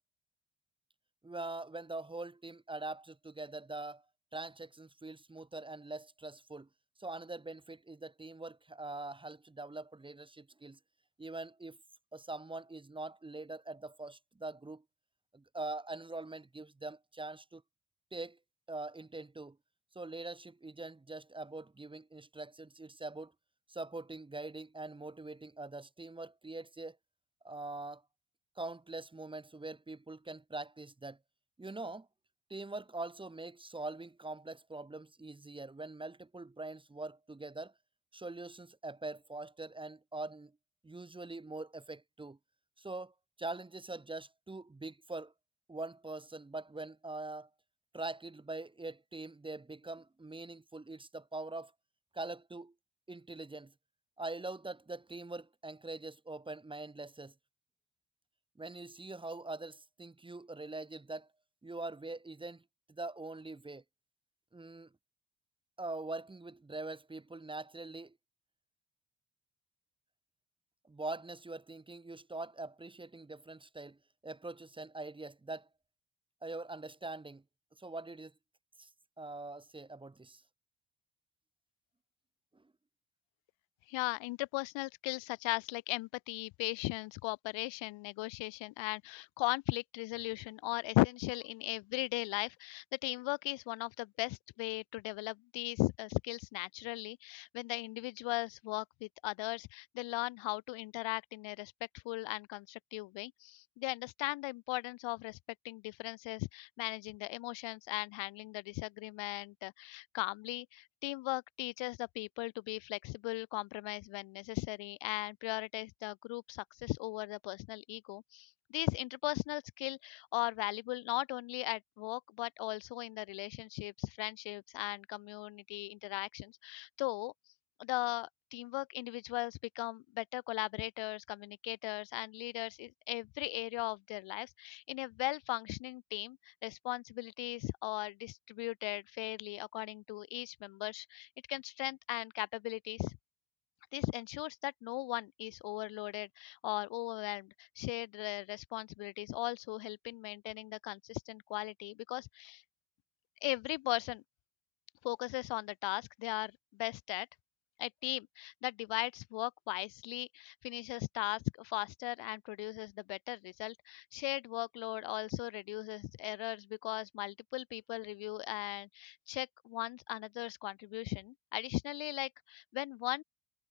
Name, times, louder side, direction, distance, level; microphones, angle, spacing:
voice 1, 1.2-4.0 4.3-6.7 7.0-10.8 11.2-11.8 12.1-14.8 15.3-17.6 18.1-18.4 18.7-19.6 19.9-23.3 23.7-27.0 27.4-28.0 28.6-31.2 31.6-32.1 32.5-37.7 38.1-40.5 40.8-42.4 42.8-45.3 45.7-47.5 47.9-51.7 52.1-52.7 53.1-53.7 54.2-57.3 58.6-61.3 61.6-62.6 62.9-63.8 64.5-64.9 65.8-68.1 70.9-74.0 74.2-75.7 76.4-77.4 77.8-78.3 78.8-78.9 79.2-80.4 82.5-82.6, right 2 dB, 10° right, 1.4 m, -43 dB
voice 2, 83.9-101.7 102.1-105.4 105.6-127.3 127.8-143.2 143.9-152.6 153.4-154.2 155.0-157.3 157.8-173.2, left 22 dB, 80° left, 1.9 m, -38 dB
cardioid pair, 135°, 44 cm